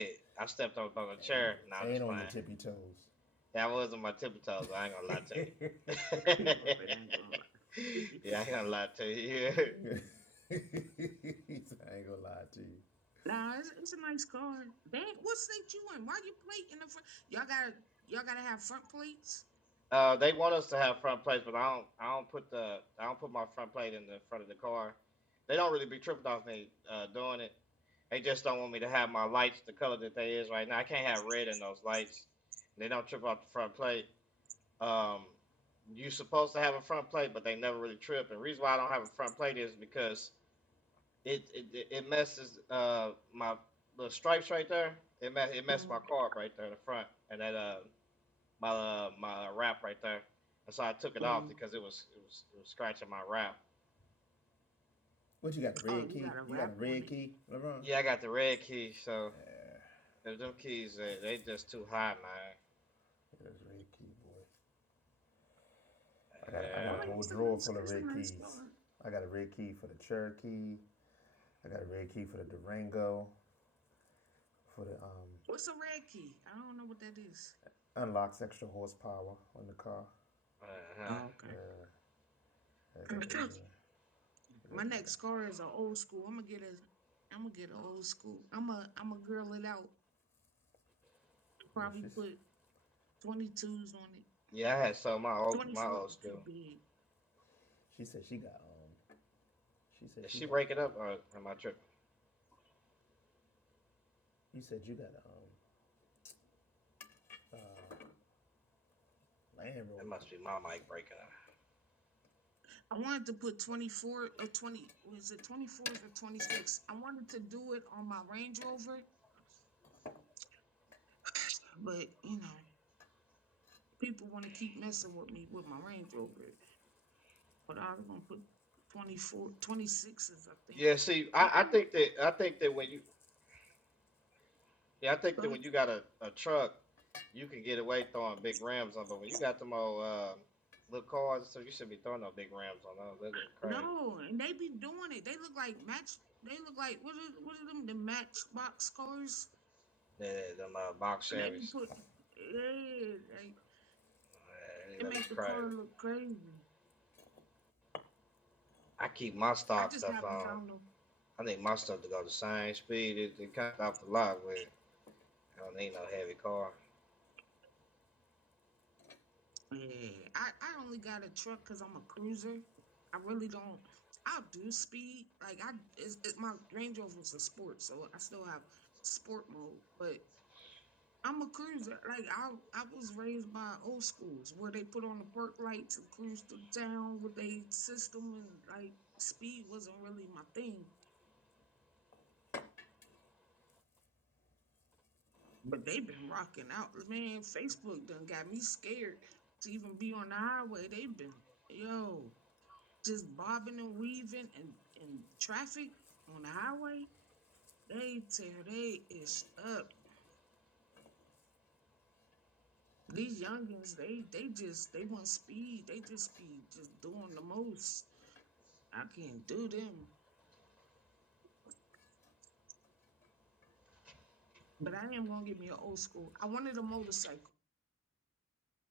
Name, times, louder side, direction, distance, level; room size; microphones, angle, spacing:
voice 1, 0.0-2.3 3.5-5.2 5.9-6.7 7.7-9.7 19.9-24.9 25.5-27.5 28.1-32.2 32.8-34.0 34.8-35.3 35.9-40.3 41.2-43.6 44.0-47.9 48.6-50.2 50.7-51.4 51.7-53.5 57.8-59.3 60.2-62.5 66.6-67.0 80.6-81.2 94.5-96.4 100.2-101.7 110.0-111.5 130.7-133.0 133.5-133.7 135.0-136.7 137.4-140.4 140.9-143.8 150.2-151.7 154.5-155.1 155.4-155.6 159.0-160.6 161.4-164.7 165.6-166.7 180.6-180.8 202.7-202.8, equal, 5° left, 0.4 m, -37 dB
voice 2, 1.2-1.5 1.8-3.1 4.6-6.2 8.3-8.7 9.5-12.8 13.2-13.3 55.4-57.9 59.3-60.6 61.0-61.4 61.7-61.9 63.4-64.5 65.5-68.6 69.0-73.4 74.3-74.4 74.7-75.4 77.9-80.2 81.5-82.0 82.9-83.6 84.6-84.8 91.8-91.9 97.4-99.2 99.9-100.9 104.5-105.5 106.2-106.3 107.0-108.2 109.5-110.3 110.6-110.9 114.4-114.5 115.8-116.0 116.4-116.7 119.8-120.2 123.7-123.8 125.6-125.9 137.1-137.3 138.9-139.4 140.7-140.8 151.9-152.0 152.5-152.6 154.0-154.1 154.8-154.9 155.1-155.3 157.1-157.4 157.9-158.0 158.7-158.9 160.4-160.5 165.1-165.2 165.9-166.0 169.0-169.2 192.1-192.2 192.5-193.2 195.4-195.6 209.2-209.5 210.9-211.3 213.0-213.1 217.3-217.4 218.2-218.4 221.9-222.3, left 3 dB, 40° left, 0.7 m, -45 dB
voice 3, 6.4-7.4 7.9-8.5 13.2-17.8 18.1-19.4 45.7-46.0 51.2-51.5 55.9-57.1 66.9-68.7 75.5-77.5 81.0-81.6 83.0-83.6 84.5-86.8 87.3-89.9 91.6-92.4 93.2-94.2 95.5-96.8 112.6-116.0 116.2-119.0 121.3-122.7 124.0-126.8 127.7-128.4 128.9-130.9 131.4-131.8 135.4-135.6 139.3-139.4 143.3-149.5 151.3-151.9 152.4-153.5 155.0-156.6 159.8-160.8 164.6-164.7 169.7-172.6 173.1-174.0 174.2-180.2 181.2-190.9 195.6-201.4 201.7-202.3 203.0-205.9 206.3-207.1 207.9-210.2 213.1-218.0 218.9-220.1 224.8-227.5, right 5 dB, 85° right, 0.7 m, -43 dB
19.0 x 8.6 x 2.5 m
head